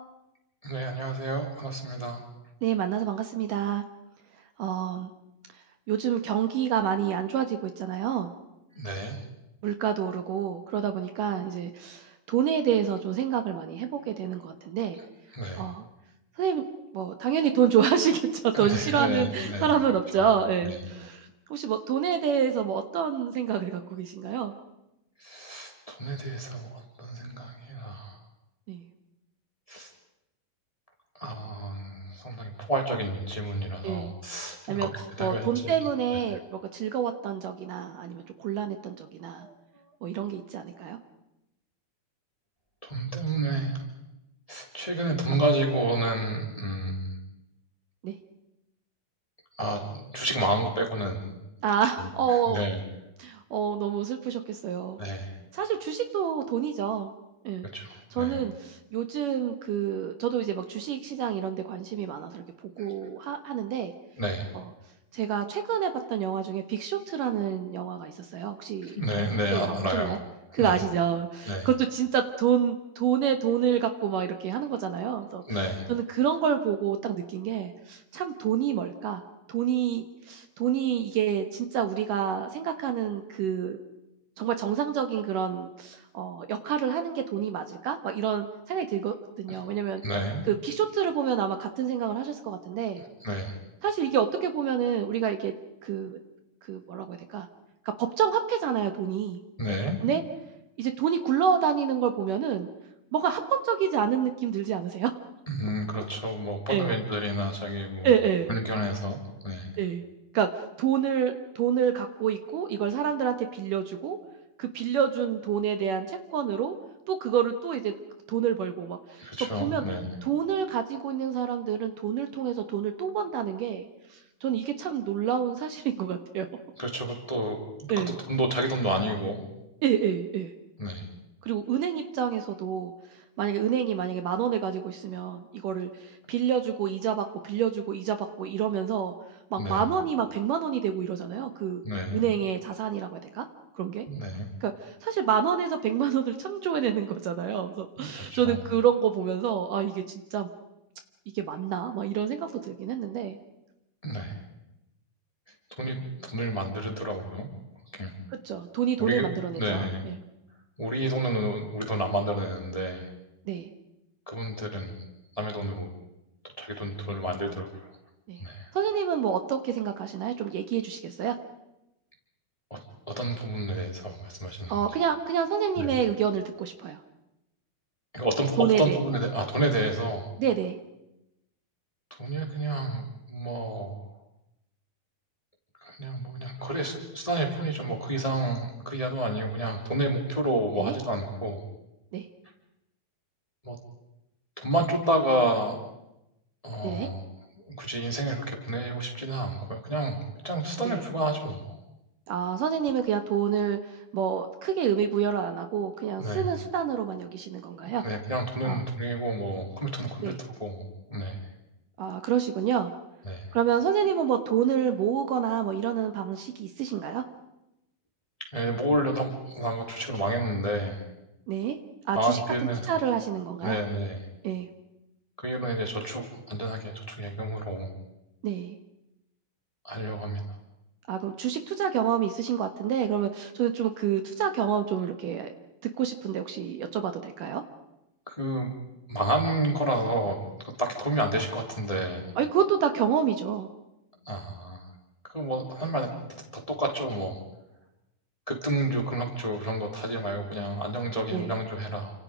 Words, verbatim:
네, 안녕하세요. 반갑습니다. 네, 만나서 반갑습니다. 어 요즘 경기가 많이 안 좋아지고 있잖아요. 네. 물가도 오르고 그러다 보니까 이제 돈에 대해서 좀 생각을 많이 해 보게 되는 것 같은데 네. 어 선생님 뭐 당연히 돈 좋아하시겠죠. 돈 싫어하는 네네네. 네. 사람은 없죠. 예. 네. 혹시 뭐 돈에 대해서 뭐 어떤 생각을 갖고 계신가요? 돈에 대해서 어떤 생각이나 네. 아 상당히 포괄적인 예. 질문이라서 아니면 어떻게 뭐 돈 대답해야 될지. 네. 때문에 뭐가 즐거웠던 적이나 아니면 좀 곤란했던 적이나 뭐 이런 게 있지 않을까요? 돈 때문에 최근에 돈 가지고는 음 네. 아 주식 망한 거 빼고는 아. 그 어. 네. 어 너무 슬프셨겠어요. 네. 사실 주식도 돈이죠. 예. 그렇죠. 네. 저는 요즘 그 저도 이제 막 주식 시장 이런 데 관심이 많아서 이렇게 보고 하 하는데 네. 어 제가 최근에 봤던 영화 중에 빅쇼트라는 영화가 있었어요. 혹시 네 네. 아 예 알아요. 보셨나요? 그거 네. 아시죠? 네. 그것도 진짜 돈 돈에 돈을 갖고 막 이렇게 하는 거잖아요. 그래서 네. 저는 그런 걸 보고 딱 느낀 게 '참 돈이 뭘까? 돈이 돈이 이게 진짜 우리가 생각하는 그 정말 정상적인 그런 어 역할을 하는 게 돈이 맞을까?' 막 이런 생각이 들거든요. 왜냐면 네. 그 빅쇼트를 보면 아마 같은 생각을 하셨을 것 같은데 네. 사실 이게 어떻게 보면은 우리가 이게 그 그 뭐라고 해야 될까? 그러니까 법정 화폐잖아요, 돈이. 네. 근데 이제 돈이 굴러다니는 걸 보면은 뭔가 합법적이지 않은 느낌 들지 않으세요? 음 그렇죠. 뭐 예. 펀드맨들이나 자기 뭐 예예. 물견에서 네. 예. 그러니까 돈을 돈을 갖고 있고 이걸 사람들한테 빌려주고 그 빌려준 돈에 대한 채권으로 또 그거를 또 이제 그 돈을 벌고 막 그러니까 그렇죠. 보면 네. 돈을 가지고 있는 사람들은 돈을 통해서 돈을 또 번다는 게 저는 이게 참 놀라운 사실인 것 같아요. 그렇죠. 그것도 그것도 예. 돈도 자기 돈도 아니고. 예예예. 네. 그리고 은행 입장에서도 만약에 은행이 만약에 만 원을 가지고 있으면 이거를 빌려주고 이자 받고 빌려주고 이자 받고 이러면서 막 네. 만 원이 막 백만 원이 되고 이러잖아요, 그 네. 은행의 자산이라고 해야 될까? 그런 게. 네. 그러니까 사실 만 원에서 백만 원을 창조해내는 거잖아요. 그래서 저는 그렇죠. 그런 거 보면서 '아 이게 진짜 이게 맞나?' 막 이런 생각도 들긴 했는데 네. 돈이 돈을 만들더라고요. 이렇게 그쵸. 돈이 우리 돈을 만들어내죠. 네. 예. 우리 돈으로는 우리 돈 안 만들어내는데 네. 그분들은 남의 돈으로 또 자기 돈 돈을 만들더라고요. 네. 네. 선생님은 뭐 어떻게 생각하시나요? 좀 얘기해 주시겠어요? 어 어떤 부분에 대해서 말씀하시는 어 건지. 그냥 그냥 네. 선생님의 의견을 듣고 싶어요. 그러니까 어떤 부 돈에 어떤 대해. 부분에 대해 아 돈에 대해서 네네. 돈이 그냥 뭐 그냥 뭐 그냥 거래 수 수단일 뿐이죠. 뭐 그 이상 그 이하도 아니고 그냥 돈을 목표로 뭐 네. 하지도 않고 네. 뭐 돈만 쫓다가 어 네네. 굳이 인생을 그렇게 보내고 싶지는 않고요. 그냥 그냥 수단을 네. 주관하죠 뭐. 아 선생님은 그냥 돈을 뭐 크게 의미 부여를 안 하고 그냥 네. 쓰는 수단으로만 여기시는 건가요? 네. 그냥 돈은 아 돈이고 뭐 컴퓨터는 네. 컴퓨터고 네. 아 그러시군요. 네. 그러면 선생님은 뭐 돈을 모으거나 뭐 이러는 방식이 있으신가요? 예 모으려다 가 뭐 주식으로 망했는데 네. 아 망한 주식 같은 뒤에는 투자를 하시는 건가요? 네네. 예. 그 이후로는 이제 저축 안전하게 저축 예금으로 네. 하려고 합니다. 아 그럼 주식 투자 경험이 있으신 것 같은데 그러면 저는 좀 그 투자 경험 좀 이렇게 듣고 싶은데 혹시 여쭤봐도 될까요? 그 망한 거라서 그 딱히 도움이 안 되실 것 같은데 아니 그것도 다 경험이죠. 아 그 뭐 하는 말은 다 다 똑같죠 뭐. 급등주, 급락주 그런 거 타지 말고 그냥 안정적인 네. 우량주 해라.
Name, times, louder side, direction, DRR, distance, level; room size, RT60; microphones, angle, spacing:
voice 1, 0.6-2.2 8.7-9.2 15.3-15.6 18.5-19.7 20.2-20.3 20.6-20.9 25.2-28.2 29.7-29.9 31.1-34.9 35.2-35.7 39.4-39.5 42.8-43.8 44.5-47.2 49.6-51.4 52.0-52.1 52.5-52.8 55.0-55.3 57.7-58.4 62.8-62.9 64.2-64.5 68.8-70.1 70.6-70.8 71.5-71.7 75.5-75.9 89.5-89.6 90.0-90.4 93.2-93.5 99.6-100.0 105.5-108.1 108.5-109.2 109.4-109.7 119.2-120.1 126.8-129.4 130.8-131.1 139.6-139.8 141.8-142.2 144.1-144.5 148.0-148.6 154.0-154.4 155.8-157.5 157.9-158.1 159.0-159.3 159.5-160.0 160.8-163.1 164.3-165.0 165.3-165.9 166.6-167.9 168.4-168.7 172.7-172.8 173.1-174.8 175.8-175.9 178.1-180.3 182.2-184.0 185.8-191.6 193.6-193.8 194.6-195.8 196.6-197.2 197.7-201.8 206.2-206.5 208.0-210.3 210.6-211.4 213.2-213.5 218.4-221.1 222.1-222.9 223.6-224.2 225.4-227.9 229.8-230.6 238.3-238.7 239.1-242.3 244.2-244.9 245.3-246.1 246.7-247.4 248.5-252.1, right 1 dB, 10° left, 1 dB, 2.9 m, -30 dB
voice 2, 2.6-3.8 4.6-5.1 5.9-8.3 9.6-15.0 15.6-15.8 16.4-16.6 16.9-24.5 28.7-28.8 33.8-34.1 34.7-34.9 35.2-39.5 40.0-41.0 48.0-48.2 51.6-52.6 53.2-55.0 55.5-57.1 57.4-57.7 58.1-63.9 64.5-64.7 65.1-69.0 69.5-70.2 70.5-75.4 75.9-79.2 79.5-83.8 84.4-90.0 90.5-93.0 93.8-95.5 95.8-96.2 96.7-97.5 98.0-99.4 100.0-100.2 100.8-102.7 103.1-105.1 106.7-106.9 108.0-108.6 109.8-110.0 110.3-114.2 114.6-116.8 117.1-117.9 118.3-119.3 119.6-119.9 120.2-126.5 127.9-128.1 129.8-130.5 131.4-132.9 133.4-139.1 139.5-141.8 142.1-143.5 143.7-144.1 144.6-150.0 150.3-150.5 151.3-153.4 158.4-160.2 163.5-163.7 168.3-168.4 168.7-171.4 174.7-177.0 178.6-179.0 180.4-180.8 190.8-191.0 192.1-192.3 196.8-197.1 200.8-201.1 202.3-208.0 208.6-208.8 210.2-210.4 212.0-212.9 213.5-217.2 221.5-221.8 222.1-222.4 222.9-223.8 224.4-224.7 228.4-228.8 231.1-235.5 235.8-237.6 242.4-243.7 251.3-251.6, right 9 dB, 70° right, 8 dB, 2.6 m, -28 dB
29.5 x 26.5 x 5.1 m, 0.89 s
omnidirectional pair, 4.3 m